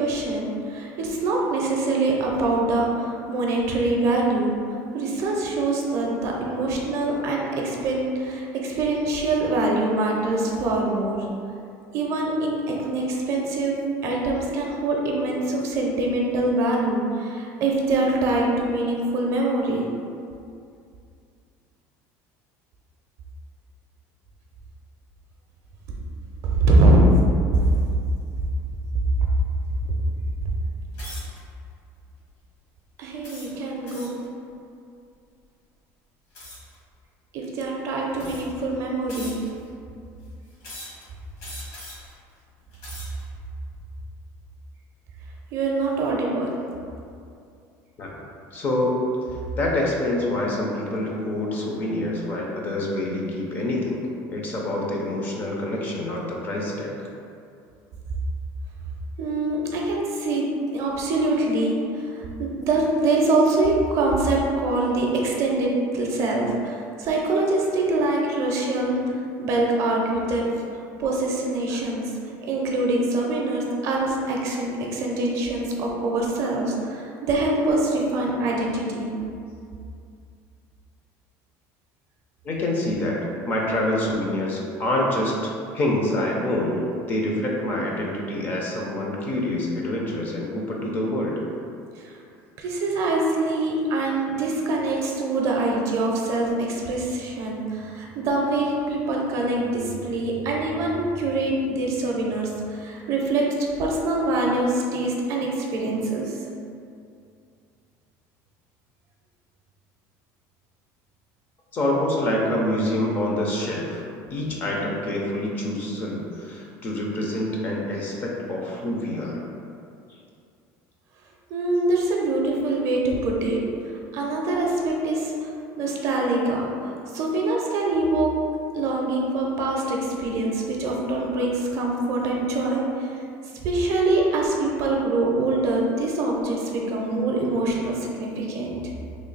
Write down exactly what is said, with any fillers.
question, it's not necessarily about the monetary value. Research shows that the emotional and exper- experiential value matters far more. Even inexpensive items can hold immense sentimental value if they are tied to meaningful memory. Hey, you can go. If they are tied to meaningful memory. You are not audible. So that explains why some people hoard souvenirs while others barely keep anything. It's about the emotional connection, not the price tag. Mm, I can see absolutely. The, there is also a concept called the extended self. Psychologists like Russell Belk argue that possessions, including souvenirs, are action extensions of ourselves. They help us refine identity. I can see that. My travel souvenirs aren't just things I own, they reflect my identity as someone curious, adventurous, and open to the world. Precisely, and this connects to the idea of self expression. The way people collect, display, and even curate their souvenirs reflects personal values, taste, and experiences. It's almost like a museum on the shelf, each item carefully chosen to represent an aspect of who we are. Hmm, that's a beautiful way to put it. Another aspect is nostalgia. Souvenirs can evoke longing for past experience, which often brings comfort and joy. Especially as people grow older, these objects become more emotional significant.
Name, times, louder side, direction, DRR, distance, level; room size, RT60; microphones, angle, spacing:
voice 1, 0.0-4.5 4.9-11.3 11.9-13.8 14.0-19.9 26.4-27.9 29.2-29.3 33.0-34.2 37.3-39.4 45.5-46.6 59.2-70.6 71.0-72.1 72.4-79.1 92.0-92.1 92.6-106.4 121.5-123.6 124.1-125.5 125.8-128.4 128.7-133.1 133.6-138.8, right 2 dB, 45° right, -1 dB, 0.5 m, -24 dB
sound 1, 30.9-31.4 32.0-32.3 33.2-34.3 36.3-36.7 37.6-37.7 38.1-38.6 39.1-39.7 40.6-41.0 41.4-42.1 42.6-43.2, left 1 dB, 65° left, 1.3 m, -41 dB
voice 2, 48.5-49.0 49.5-54.0 54.3-56.9 82.4-91.4 111.7-114.0 114.3-119.4, left 1 dB, 25° left, -2 dB, 0.4 m, -26 dB
3.0 x 2.2 x 3.9 m, 2.4 s
cardioid pair, 170°, 7 cm